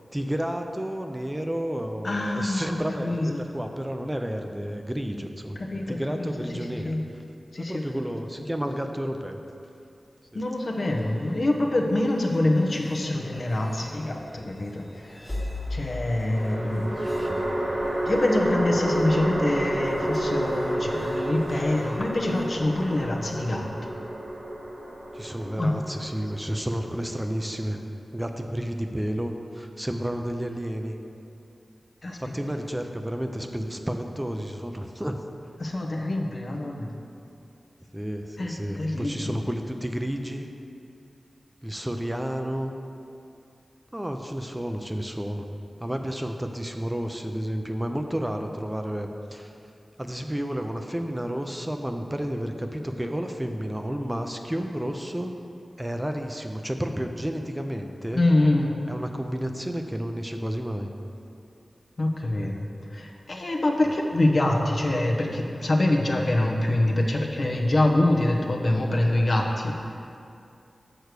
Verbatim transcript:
Tigrato, nero, e Ah, ho sembra verde da qua, capito. però non è verde, è grigio, Ho insomma. capito, ho Tigrato capito. Sì, grigio sì, nero. sì. Sì, È sì, ho proprio quello, capito. si chiama il gatto europeo. Sì. Non lo sapevo. Io proprio, ma io non sapevo nemmeno ci fossero delle razze di gatto, capito? Cioè, io pensavo che andasse semplicemente fossero, cioè, l'impero, ma invece no, ci sono pure le razze di gatto. Ci sono le Ma, razze, sì, ce ne sono alcune stranissime. Gatti privi di pelo, sembrano degli alieni. Fatti caspita, una ricerca, veramente spe- spaventosi sono. sono terribili, madonna. Sì, sì, Eh, sì. Poi ci sono terribili. quelli tutti grigi, il soriano. No, ce ne sono, ce ne sono. A me piacciono tantissimo rossi, ad esempio, ma è molto raro trovare. Ad esempio, io volevo una femmina rossa, ma mi pare di aver capito che o la femmina o il maschio rosso è rarissimo, cioè proprio geneticamente è Mm. una combinazione che non esce quasi mai. Ho capito. Eh, ma perché proprio i gatti? Cioè, perché sapevi già che erano più indipendenti, cioè perché ne avevi già avuti e hai detto, vabbè, mo prendo i gatti.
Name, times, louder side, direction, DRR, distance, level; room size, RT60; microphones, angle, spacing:
voice 1, 0.1-5.6 5.9-6.9 7.6-9.4 16.6-17.5 25.1-27.8 28.1-31.0 32.2-35.2 37.9-40.5 41.6-42.7 43.9-45.5 45.8-49.5 50.0-55.3 55.8-58.2 58.9-60.9, equal, 10° right, 4 dB, 0.5 m, -31 dB
voice 2, 2.0-3.4 5.5-7.1 7.5-8.1 8.4-8.5 10.3-15.1 15.7-16.9 18.0-23.9 25.6-25.7 32.0-32.6 35.6-36.9 38.4-39.4 58.1-58.7 62.0-70.0, left 1 dB, 55° left, 1 dB, 0.9 m, -25 dB
sound 1, 10.6-23.5, left 1 dB, 25° left, 1.4 m, -42 dB
sound 2, 13.2-14.0 16.3-27.6, right 1 dB, 60° right, 1.3 m, -30 dB
6.5 x 4.6 x 6.6 m, 2.6 s
wide cardioid pair, 60°, 0 cm